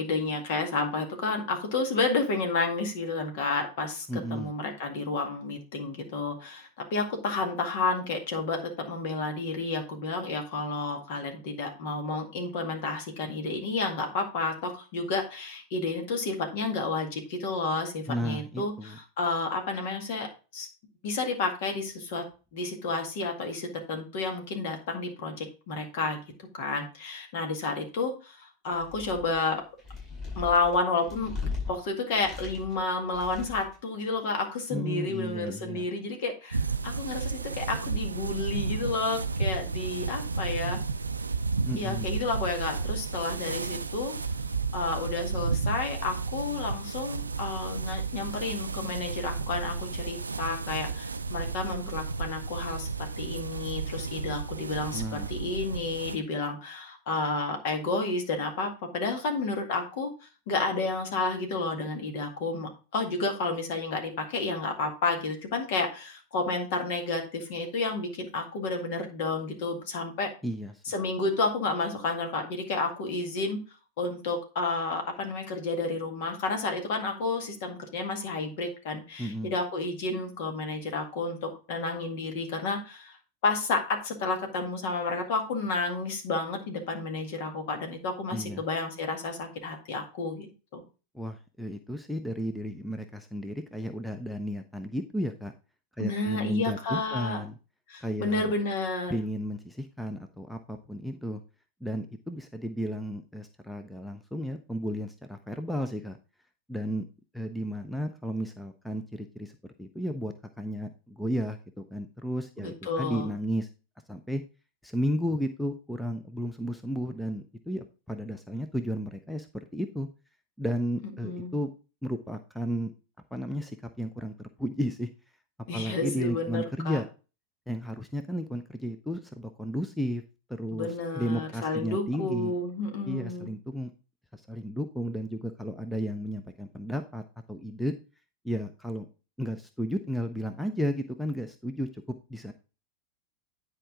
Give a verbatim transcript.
Idenya kayak sampah itu kan, aku tuh sebenarnya udah pengen nangis gitu kan Kak, pas ketemu Mhm. mereka di ruang meeting gitu. Tapi aku tahan-tahan kayak coba tetap membela diri, aku bilang, "Ya kalau kalian tidak mau mengimplementasikan ide ini ya nggak apa-apa, toh juga ide ini tuh sifatnya nggak wajib gitu loh, sifatnya Nah itu, itu. eee, apa namanya, maksudnya s bisa dipakai di sesuat di situasi atau isu tertentu yang mungkin datang di project mereka," gitu kan. Nah di saat itu, aku coba melawan walaupun waktu itu kayak lima melawan satu gitu loh Kak, aku Mmm, sendiri, iya bener-bener iya. sendiri. Jadi kayak aku ngerasa situ kayak aku dibully gitu loh, kayak di apa ya, ya Mhm. kayak gitulah pokoknya Kak. Terus setelah dari situ, eee, udah selesai, aku langsung, eee, nga nyamperin ke manajer aku kan, aku cerita kayak mereka memperlakukan aku hal seperti ini, terus ide aku dibilang Nah. seperti ini, dibilang, eee, egois dan apa-apa. Padahal kan menurut aku nggak ada yang salah gitu loh dengan ide aku, me oh juga kalau misalnya nggak dipakai ya nggak apa-apa gitu. Cuman kayak komentar negatifnya itu yang bikin aku bener-bener down gitu, sampai Iya sih. seminggu itu aku nggak masuk kantor Kak. Jadi kayak aku izin untuk, eee, apa namanya, kerja dari rumah, karena saat itu kan aku sistem kerjanya masih hybrid kan. Jadi Mhm. aku izin ke manajer aku untuk nenangin diri, karena pas saat setelah ketemu sama mereka tuh aku nangis banget di depan manajer aku Kak, dan itu aku masih Iya. kebayang sih rasa sakit hati aku gitu. Wah, eee, itu sih dari diri mereka sendiri kayak udah ada niatan gitu ya Kak, kayak Nah pengen iya Kak, menjatuhkan, kayak bener bener. pengen mensisihkan atau apa pun itu. Dan itu bisa dibilang, eee, secara nggak langsung ya pembulian secara verbal sih Kak. Dan, eee, di mana kalau misalkan ciri-ciri seperti itu ya buat Kakaknya goyah gitu kan. Terus ya itu tadi Betul. nangis, ah, sampai seminggu gitu kurang belum sembuh-sembuh dan itu ya pada dasarnya tujuan mereka ya seperti itu. Dan, eee, Mhm. itu merupakan apa namanya, sikap yang kurang terpuji sih. Iya Apalagi di sih lingkungan bener Kak. kerja, yang harusnya kan lingkungan kerja itu serba kondusif, terus Bener, saling demokrasinya tinggi, dukung, iya mhm. saling tung saling dukung dan juga kalau ada yang menyampaikan pendapat atau ide, ya kalau nggak setuju tinggal bilang aja gitu kan nggak setuju, cukup bisa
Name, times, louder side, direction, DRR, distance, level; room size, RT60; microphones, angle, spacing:
voice 1, 0.0-20.3 20.5-20.7 21.0-22.2 22.5-26.2 26.5-29.6 30.4-31.3 31.7-40.8 41.8-44.1 44.7-70.3 70.9-73.6 74.0-83.2 83.4-90.8 96.0-97.4 97.9-99.2 112.6-113.3 121.2-121.5 125.7-127.0 130.7-133.5, left 3 dB, 50° left, 4 dB, 2.0 m, -31 dB
voice 2, 4.1-4.5 18.1-19.0 34.7-35.9 41.7-42.1 54.9-55.3 70.4-70.7 79.2-79.5 88.3-88.6 91.1-95.5 96.0-97.5 98.0-98.5 99.1-101.4 101.8-106.2 106.7-107.0 107.3-109.5 109.8-113.7 114.1-114.4 114.8-120.1 120.6-121.7 122.0-122.9 123.3-125.1 125.7-127.1 127.7-130.2 130.5-132.5 133.1-133.9 134.3-137.2 137.5-137.9 138.4-139.1 139.4-142.5, equal, ahead, 7 dB, 0.6 m, -33 dB
sound 1, 28.8-29.4 29.8-31.7 32.1-32.8 33.1-33.8, left 4 dB, 30° left, 5.0 m, -37 dB
sound 2, 36.5-56.2, right 4 dB, 75° right, 0.4 m, -32 dB
10.0 x 4.7 x 3.7 m, 0.33 s
figure-of-eight pair, 90°, 0 cm